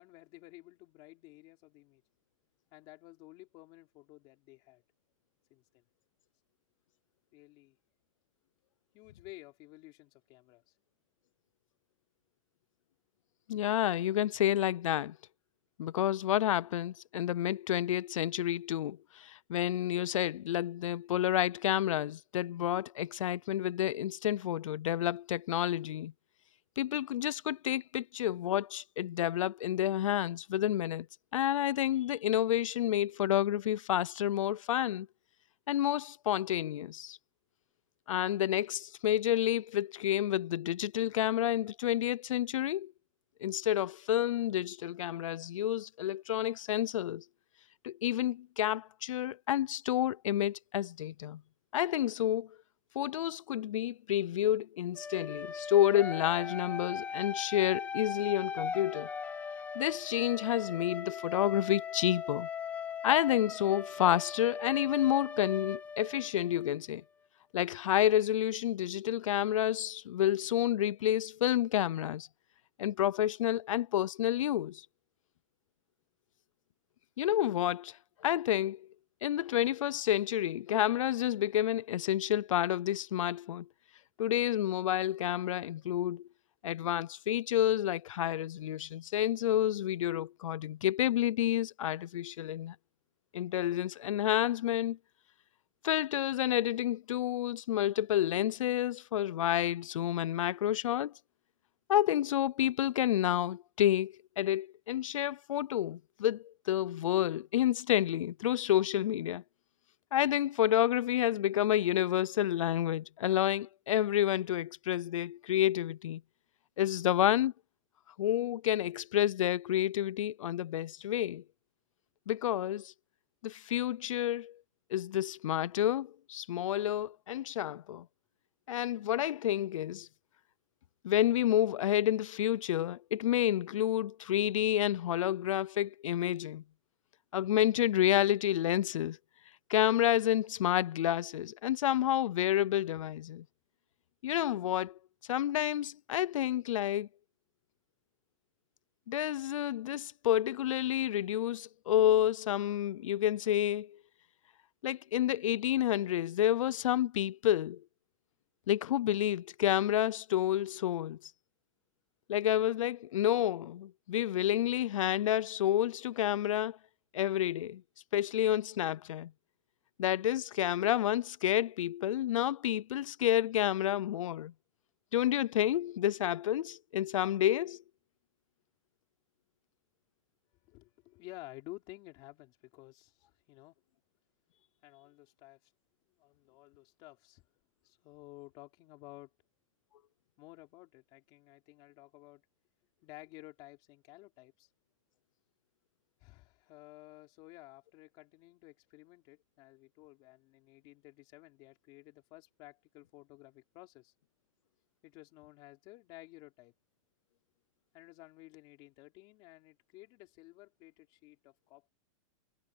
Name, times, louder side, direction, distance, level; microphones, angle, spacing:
voice 1, 0.0-2.0 2.7-4.8 5.5-5.8 7.3-7.8 8.9-10.7 180.6-183.7 184.8-185.7 186.2-187.4 187.8-189.3 190.4-192.4 193.0-194.7 196.2-204.1 205.0-206.7 207.9-211.9, left 21 dB, 30° left, 3.6 m, -53 dB
voice 2, 13.5-15.2 15.8-26.1 26.8-31.1 31.3-35.1 35.7-37.2 38.1-42.9 43.4-47.2 47.8-51.4 51.7-52.5 52.9-59.1 59.7-62.5 63.0-67.0 67.5-72.3 72.8-74.9 77.2-78.0 78.2-78.9 79.2-83.7 84.2-86.3 86.6-92.8 93.3-95.0 95.8-101.1 101.9-109.4 110.1-116.2 116.8-117.5 118.2-121.4 122.3-122.9 123.4-124.6 124.9-128.1 128.7-130.1 131.0-136.6 137.3-139.2 139.7-143.4 144.2-145.0 145.3-147.1 149.1-154.0 154.8-157.8 158.7-161.2 162.3-166.8 167.1-167.8 168.1-169.3 170.0-174.5 175.1-177.8, left 12 dB, 80° left, 0.6 m, -29 dB
sound 1, 55.0-66.8, left 6 dB, 10° left, 1.1 m, -39 dB
supercardioid pair, 175°, 17 cm